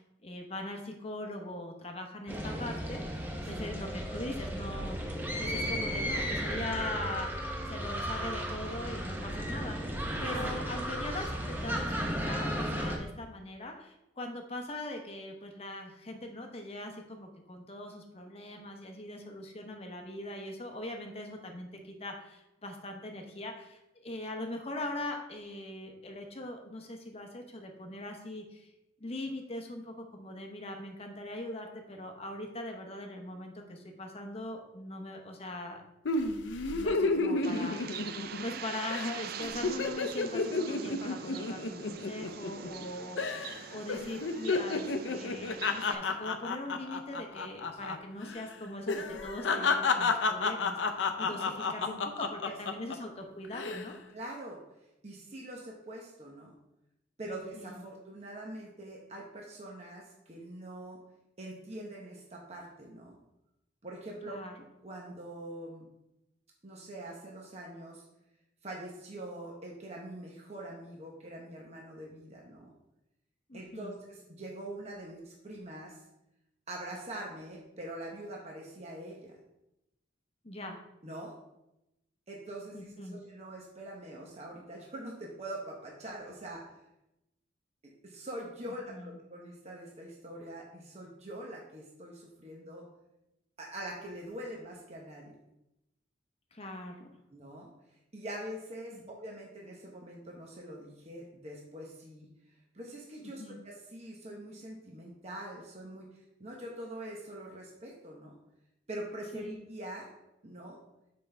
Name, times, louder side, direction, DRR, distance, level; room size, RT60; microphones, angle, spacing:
voice 1, 0.0-5.0 5.4-7.4 7.7-28.7 29.0-35.8 36.7-38.1 38.4-54.0 57.3-57.9 64.2-64.5 73.5-73.9 80.4-80.8 82.7-83.2 88.9-89.2 96.5-97.1 98.9-99.1 103.4-103.6 109.3-109.5, left 1 dB, 30° left, 3 dB, 0.8 m, -41 dB
sound 1, 2.3-13.0, equal, 10° right, 0.8 m, -34 dB
sound 2, 36.1-38.6 38.9-39.1 39.4-42.9 43.2-43.6 43.9-48.0 48.2-48.4 48.9-53.0 53.4-53.9, left 3 dB, 75° left, 0.6 m, -31 dB
Bird, 37.4-45.9, right 7 dB, 55° right, 0.4 m, -44 dB
voice 2, 54.1-54.6 55.0-56.5 57.2-61.0 61.4-63.2 63.8-64.3 64.8-65.9 66.6-68.0 68.6-72.7 73.5-76.0 76.7-79.3 81.0-81.3 82.3-86.7 88.0-92.9 93.6-95.4 97.3-97.7 98.1-102.3 102.7-108.3 108.9-110.1 110.4-110.8, right 1 dB, 35° right, -2 dB, 1.0 m, -44 dB
7.8 x 5.2 x 3.4 m, 0.89 s
head